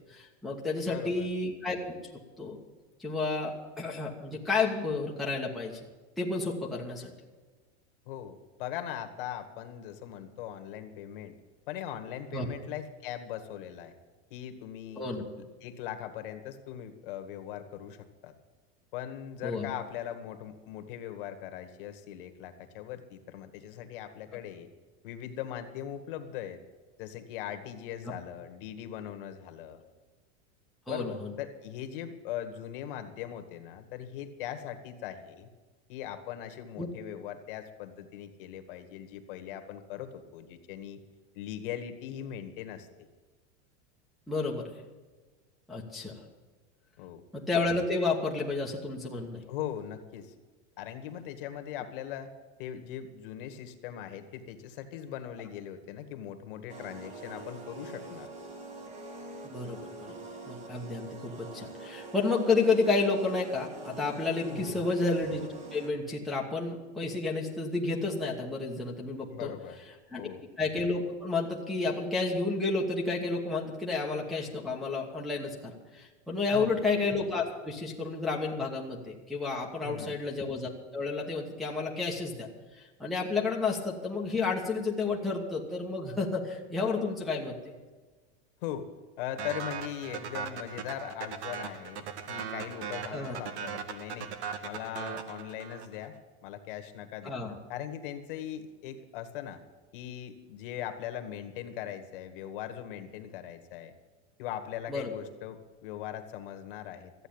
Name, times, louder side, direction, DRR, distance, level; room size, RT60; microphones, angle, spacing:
voice 1, 0.1-1.8 2.4-2.6 3.0-5.8 6.2-7.1 12.3-12.5 15.0-15.2 19.4-19.7 30.9-31.3 36.8-36.9 44.3-44.7 45.7-46.1 47.3-49.5 59.4-59.8 60.5-65.5 65.7-69.5 70.1-70.2 70.6-82.5 82.7-87.7 93.1-93.4 97.2-97.6 104.9-105.1, left 3 dB, ahead, -5 dB, 1.1 m, -31 dB
voice 2, 0.8-1.3 8.0-11.3 11.7-13.9 14.3-15.1 15.6-18.3 18.9-24.7 25.0-26.6 27.0-29.8 30.9-35.5 35.9-41.0 41.3-42.9 47.0-47.2 49.5-50.3 50.8-52.3 52.6-58.3 64.5-64.9 69.3-69.8 70.2-70.4 76.5-76.8 79.8-80.2 88.6-88.9 89.2-94.3 94.6-96.1 96.4-97.4 97.7-99.6 99.9-103.9 104.4-107.3, left 10 dB, 50° left, 8 dB, 1.6 m, -40 dB
sound 1, 56.7-65.9, right 2 dB, 20° right, 1.3 m, -44 dB
sound 2, 89.4-96.1, right 7 dB, 75° right, 1.6 m, -39 dB
14.0 x 8.9 x 8.8 m, 1.3 s
supercardioid pair, 175°, 34 cm